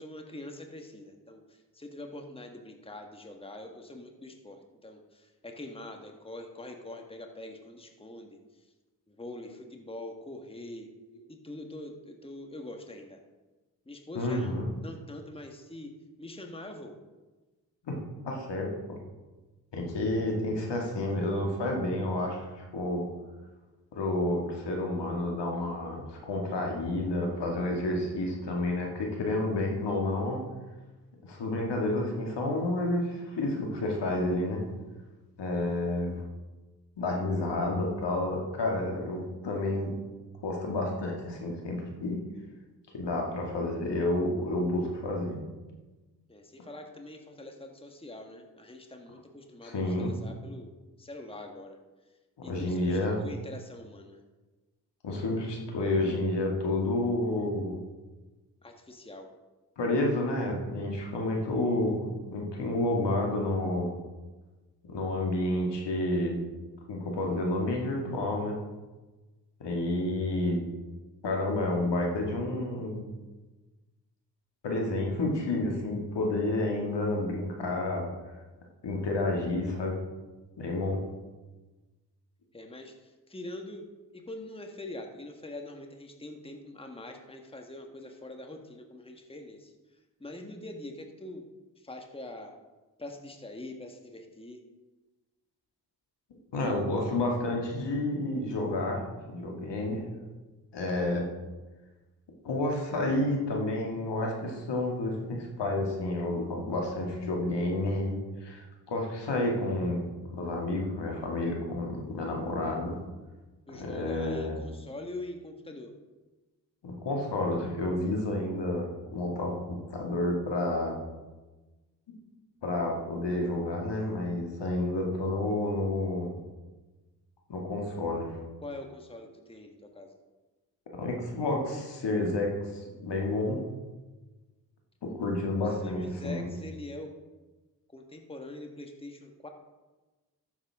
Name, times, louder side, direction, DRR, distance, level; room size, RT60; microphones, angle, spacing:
voice 1, 0.0-8.7 9.1-10.9 11.3-13.2 13.8-14.5 14.8-15.9 16.2-16.9 46.3-50.7 51.0-51.8 52.4-54.2 58.6-59.3 82.5-83.9 84.1-89.7 90.2-91.4 91.8-92.5 93.0-94.6 113.7-115.9 128.6-130.2 135.6-137.1 137.9-139.5, left 1 dB, 10° left, 4 dB, 1.6 m, -44 dB
voice 2, 14.1-14.7 17.8-18.0 18.2-19.0 19.7-23.0 23.9-30.4 31.2-34.6 35.4-36.2 37.0-40.0 40.4-42.2 42.9-45.4 49.6-50.1 52.4-53.3 55.0-57.8 59.8-63.9 64.8-66.4 66.9-68.6 69.6-70.6 71.2-73.1 74.6-78.1 78.8-80.0 80.6-81.0 96.5-100.2 100.7-101.3 102.4-110.0 110.3-113.0 113.7-114.6 116.8-121.0 122.6-126.3 127.5-128.4 130.9-133.6 135.0-136.5, left 2 dB, 65° left, 0 dB, 2.3 m, -30 dB
14.0 x 7.2 x 3.7 m, 1.2 s
hypercardioid pair, 40°, 45 cm